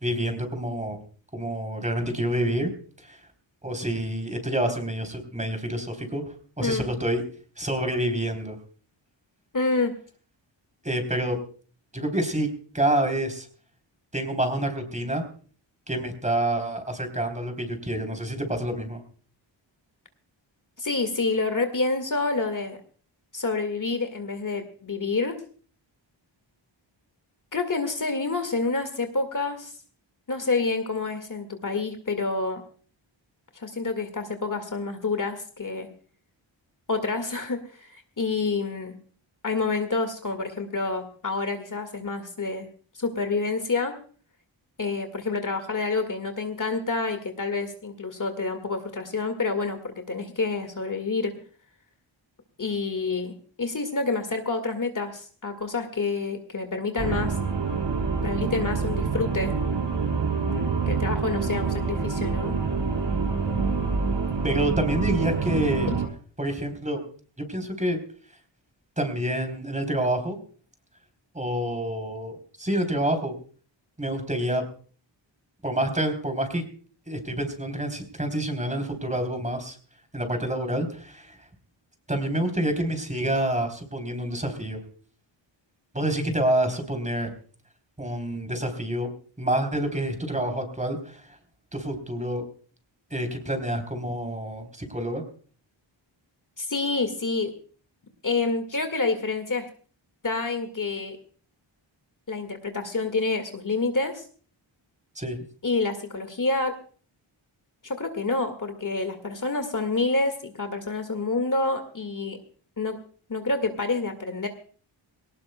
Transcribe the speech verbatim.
viviendo como, como realmente quiero vivir, o si esto ya va a ser medio, so- medio filosófico, o si solo Mm, estoy sobreviviendo. mm, Eh, pero yo creo que sí, cada vez tengo más una rutina que me está acercando a lo que yo quiero. No sé si te pasa lo mismo. sí, sí, lo repienso, lo de sobrevivir en vez de vivir. Creo que, no sé, vivimos en unas épocas, no sé bien cómo es en tu país, pero yo siento que estas épocas son más duras que otras. Y mm, hay momentos, como por ejemplo ahora quizás es más de supervivencia. Eh, por ejemplo, trabajar de algo que no te encanta y que tal vez incluso te da un poco de frustración, pero bueno, porque tenés que sobrevivir. Y, y sí, siento que me acerco a otras metas, a cosas que, que me permitan más, me habiliten más un disfrute, que el trabajo no sea un sacrificio, ¿no? Pero también diría que, por ejemplo, yo pienso que también en el trabajo, o sí, en el trabajo, me gustaría, por más, tra- por más que estoy pensando en transi- transicionar en el futuro a algo más en la parte laboral, también me gustaría que me siga suponiendo un desafío. Vos decís que te va a suponer un desafío más de lo que es tu trabajo actual, tu futuro, eh, que planeas como psicóloga. Sí, sí. Em, creo que la diferencia está en que la interpretación tiene sus límites Sí, y la psicología, yo creo que no, porque las personas son miles y cada persona es un mundo y no, no creo que pares de aprender.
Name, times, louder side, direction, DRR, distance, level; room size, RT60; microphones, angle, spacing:
voice 1, 0.0-1.0 1.3-2.7 3.0-3.2 3.6-6.2 6.6-7.2 7.6-8.6 10.8-11.4 11.9-12.5 12.7-13.5 14.1-15.2 15.9-19.0 64.4-65.9 66.4-67.0 67.4-68.0 69.0-70.4 71.3-73.3 74.0-74.6 75.6-76.6 77.1-79.7 80.1-81.4 82.1-84.8 85.9-87.3 88.0-89.1 89.4-91.2 91.7-92.4 93.1-95.2 105.1-105.4, right 1 dB, 15° right, 6 dB, 3.5 m, -27 dB
voice 2, 9.5-9.9 20.8-22.8 23.3-25.4 27.5-29.7 30.3-32.6 33.6-35.9 36.9-39.0 39.4-42.7 43.0-43.9 44.8-51.3 52.6-57.4 58.2-59.5 60.5-62.6 96.6-97.5 98.2-99.7 100.2-101.2 102.3-104.2 105.6-106.7 107.8-112.4 112.8-113.0 113.3-114.5, left 3 dB, 40° left, 7 dB, 1.9 m, -28 dB
sound 1, 57.0-66.1, right 5 dB, 70° right, 4.0 m, -26 dB
21.5 x 18.5 x 2.2 m, 0.42 s
wide cardioid pair, 80°, 47 cm